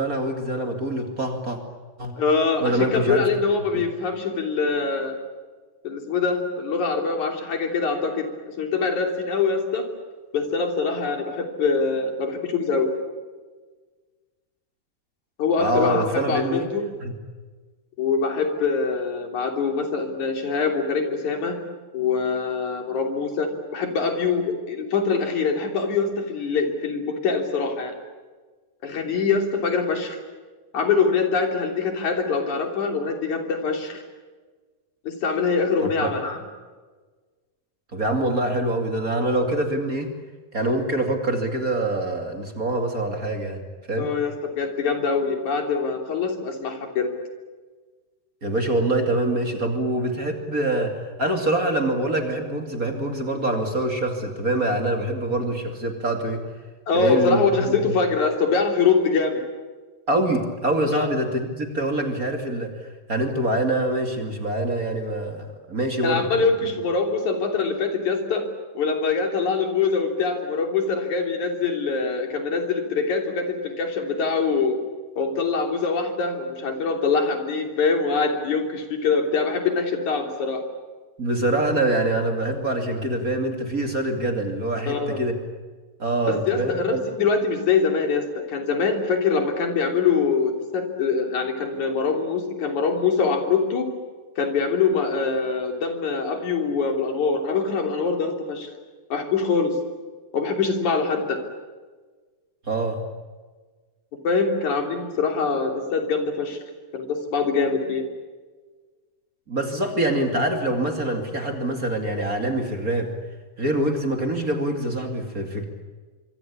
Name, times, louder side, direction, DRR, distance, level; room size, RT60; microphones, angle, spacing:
voice 1, 0.0-1.6 2.0-2.2 2.6-3.3 15.6-16.7 17.0-17.1 35.8-36.1 37.9-40.1 40.5-43.6 43.9-44.1 48.4-56.4 56.9-58.0 60.1-62.7 63.1-66.5 81.2-85.3 86.0-87.0 102.7-103.0 109.5-113.1 113.6-115.6, right 1 dB, 25° right, 4 dB, 2.5 m, -25 dB
voice 2, 2.2-5.2 5.8-8.3 8.6-9.9 10.3-12.9 15.4-16.8 18.0-21.6 21.9-27.9 28.8-30.2 30.7-34.0 35.1-36.4 44.0-47.1 56.9-59.4 60.9-61.1 66.0-68.4 68.7-74.8 75.2-80.6 84.9-85.2 86.3-93.9 94.4-98.7 99.1-99.7 100.3-101.4 104.2-106.6 106.9-108.0, left 4 dB, 60° left, 4 dB, 4.4 m, -24 dB
25.5 x 24.5 x 8.6 m, 1.4 s
omnidirectional pair, 3.9 m